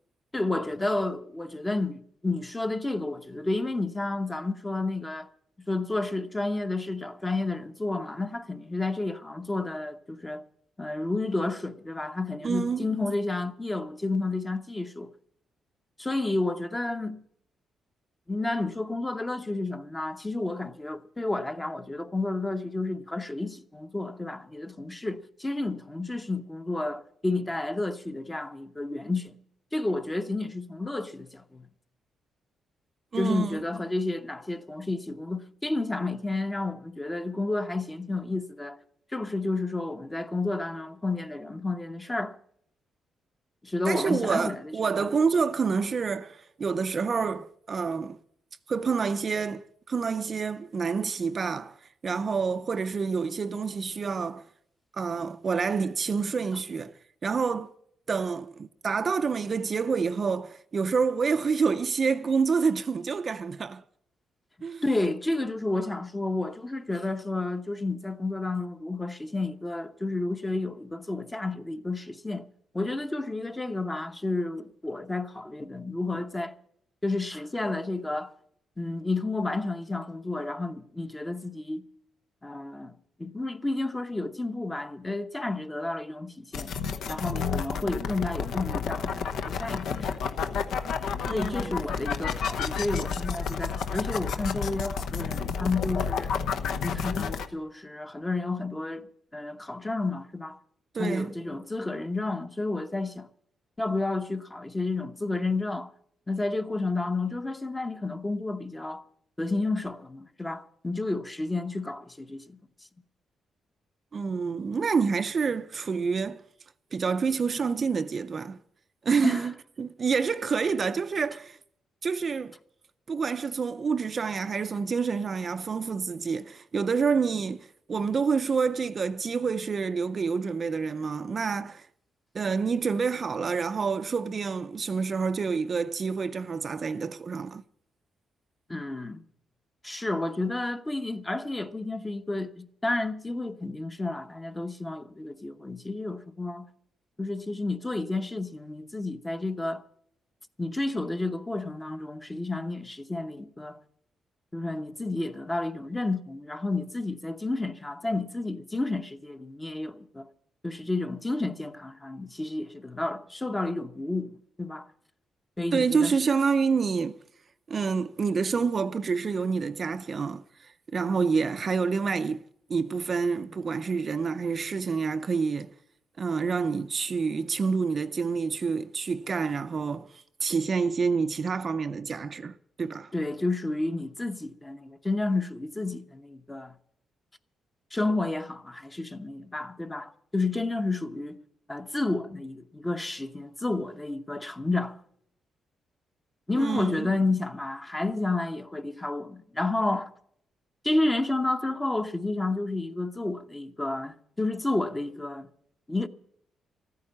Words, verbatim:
对，我觉得我觉得你你说的这个我觉得对，因为你像咱们说那个说做事专业的事找专业的人做嘛，那他肯定是在这一行做的就是呃如鱼得水，对吧？他肯定是精嗯通这项业务，精通这项技术，所以我觉得，那你说工作的乐趣是什么呢？其实我感觉对于我来讲，我觉得工作的乐趣就是你和谁一起工作，对吧？你的同事，其实你同事是你工作给你带来乐趣的这样的一个源泉。这个我觉得仅仅是从乐趣的角度来，就是你觉得和嗯这些哪些同事一起工作，其实你想每天让我们觉得工作还行，挺有意思的，是不是？就是说我们在工作当中碰见的人、碰见的事儿，使得我但是我们想起来的时我的候，工作可能是有的时候，嗯，会碰到一些碰到一些难题吧，然后或者是有一些东西需要，呃，我来理清顺序，然后等达到这么一个结果以后，有时候我也会有一些工作的成就感的。对，这个就是我想说，我就是觉得说，就是你在工作当中如何实现一个，就是如何有一个自我价值的一个实现，我觉得就是一个这个吧，是我在考虑的，如何在就是实现了这个，嗯，你通过完成一项工作，然后你你觉得自己，呃，你不是不一定说是有进步吧，你的价值得到了一种体现，然后你可能会更加有动力再往下去下一个目标。所以这是我的一个考虑，所以我现在就在考，而且我看周围有好多人，他们就是你看到就是很多人有很多呃考证嘛，是吧？他有对，这种资格认证，所以我在想，要不要去考一些这种资格认证？那在这个过程当中，就是说现在你可能工作比较得心应手了嘛，是吧？你就有时间去搞一些这些东西。嗯，那你还是处于比较追求上进的阶段。也是可以的，就是就是不管是从物质上呀，还是从精神上呀，丰富自己。有的时候你我们都会说这个机会是留给有准备的人嘛。那呃，你准备好了，然后说不定什么时候就有一个机会正好砸在你的头上了。嗯，是，我觉得不一定，而且也不一定是一个，当然机会肯定是了，大家都希望有这个机会。其实有时候就是，其实你做一件事情，你自己在这个你追求的这个过程当中，实际上你也实现了一个，就是说你自己也得到了一种认同，然后你自己在精神上，在你自己的精神世界里，你也有一个，就是这种精神健康上，你其实也是得到了受到了一种鼓舞，对吧？所以你对，就觉得是相当于你，嗯，你的生活不只是有你的家庭，然后也还有另外一一部分，不管是人呐还是事情呀，可以，嗯，让你去倾注你的精力去去干，然后体现一些你其他方面的价值，对吧？对，就属于你自己的那个，真正是属于自己的那个生活也好啊，还是什么也罢，对吧？就是真正是属于呃自我的一个一个时间，自我的一个成长。因为我觉得嗯，你想吧，孩子将来也会离开我们，然后其实人生到最后，实际上就是一个自我的一个，就是自我的一个一个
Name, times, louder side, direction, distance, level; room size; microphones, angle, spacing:
voice 1, 0.3-5.3 5.7-10.4 10.8-15.1 16.0-17.2 18.3-29.4 29.7-31.6 33.2-38.8 39.1-42.4 43.6-45.1 64.8-72.5 72.7-76.5 77.0-78.3 78.8-81.8 82.4-82.9 83.2-86.7 87.1-90.2 91.3-96.3 96.8-100.6 101.0-103.3 103.8-105.9 106.3-109.0 109.4-112.6 119.2-119.5 138.7-139.2 139.8-146.7 147.2-149.8 150.6-153.8 154.5-160.3 160.6-164.9 165.6-166.2 183.1-186.7 187.9-191.4 191.7-195.0 196.5-200.1 200.8-205.5 205.9-206.1, left 2 dB, 15° left, 0.8 m, -31 dB
voice 2, 12.4-12.9 33.1-33.6 43.9-48.2 48.7-51.8 52.0-54.5 55.0-56.9 57.2-57.7 58.1-63.8 64.6-64.8 91.3-91.7 100.9-101.3 114.1-116.4 116.9-118.6 119.0-121.6 122.0-122.5 123.1-131.9 132.3-137.6 165.7-167.2 167.7-172.4 172.7-175.7 176.2-180.1 180.4-183.1 196.6-197.1, right 5 dB, 40° right, 0.5 m, -28 dB
Jabba di Hut speaks on oper premiere, 86.5-97.5, left 6 dB, 80° left, 1.0 m, -31 dB
14.0 x 9.5 x 8.6 m
cardioid pair, 125°, 0 cm